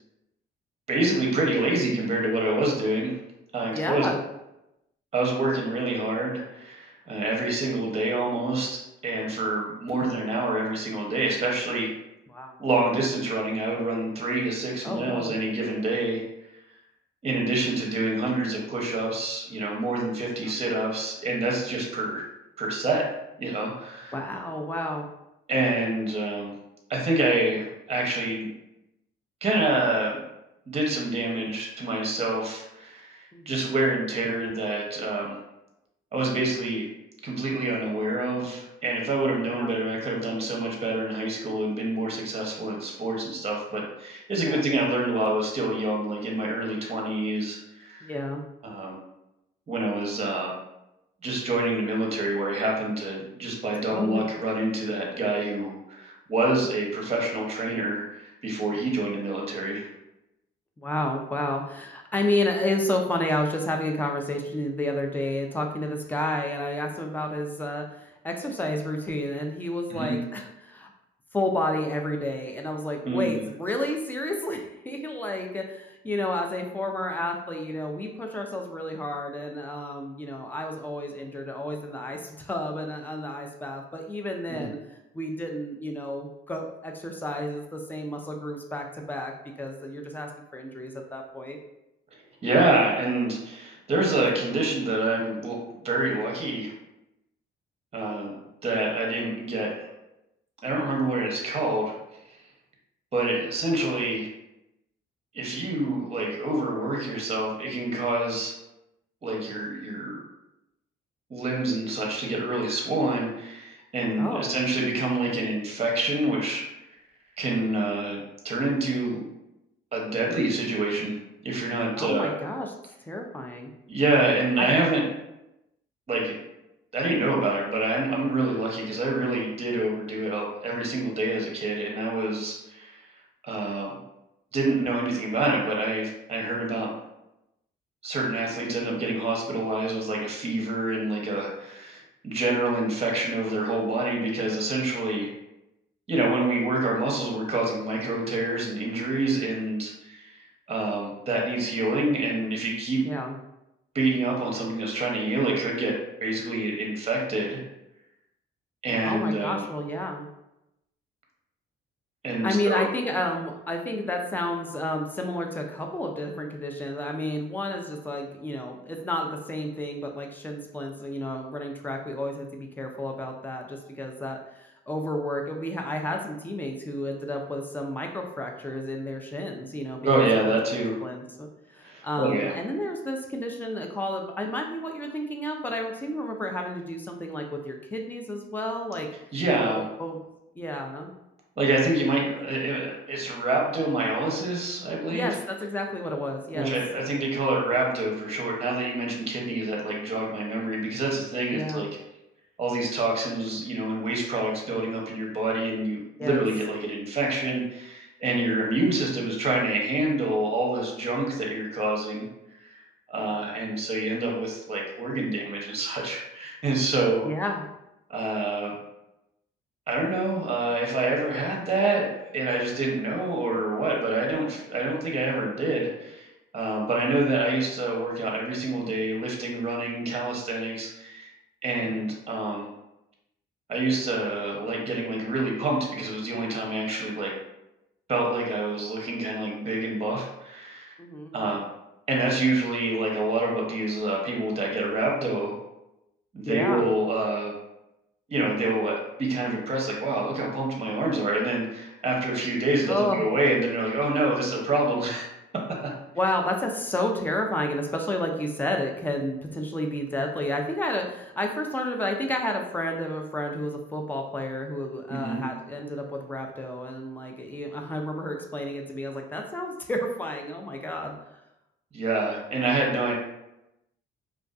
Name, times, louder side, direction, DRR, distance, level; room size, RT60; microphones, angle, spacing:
voice 1, 0.9-3.2 3.5-4.1 5.1-11.9 12.6-16.2 17.2-22.2 22.6-23.0 23.4-24.1 25.5-26.5 26.9-28.5 29.4-30.2 30.7-35.4 36.1-36.9 37.2-48.1 48.6-48.9 49.7-50.5 51.2-59.9 69.9-70.2 73.0-73.4 84.5-84.7 92.4-95.6 95.8-96.7 97.9-98.3 98.6-99.9 100.6-101.9 103.1-104.3 105.3-108.5 109.2-110.2 111.3-116.6 117.4-119.2 119.9-122.3 123.9-125.0 126.1-126.4 126.9-133.0 133.4-134.0 134.5-136.9 138.0-145.3 146.1-153.0 153.9-157.6 158.8-159.6 162.2-162.8 180.0-181.0 181.8-182.5 189.3-189.8 191.6-195.3 196.5-201.9 202.6-212.3 212.6-212.8 213.1-217.3 218.1-218.7 219.9-226.3 226.5-231.3 231.6-232.7 233.7-237.3 238.1-240.9 241.3-241.6 242.1-245.6 246.3-247.5 248.3-255.3 255.7-255.9 265.1-265.4 271.9-273.1, right 2 dB, 30° right, -1 dB, 0.7 m, -27 dB
voice 2, 3.7-4.2 12.3-12.6 14.8-15.3 20.4-20.5 24.1-25.1 33.3-33.5 39.6-39.7 44.4-44.6 48.0-48.4 53.9-54.3 58.7-59.0 60.8-70.9 71.3-84.8 85.1-91.6 114.2-114.6 122.0-122.7 123.0-123.7 124.6-124.7 153.0-153.4 159.0-160.3 162.4-181.5 181.7-189.1 189.6-190.2 190.6-191.1 195.1-196.7 201.5-201.9 206.2-206.4 213.3-213.4 217.2-217.7 241.0-241.6 246.4-246.9 252.9-253.3 256.1-271.1, left 1 dB, 10° left, 2 dB, 0.4 m, -31 dB
2.4 x 2.3 x 2.3 m, 0.88 s
cardioid pair, 90°, 20 cm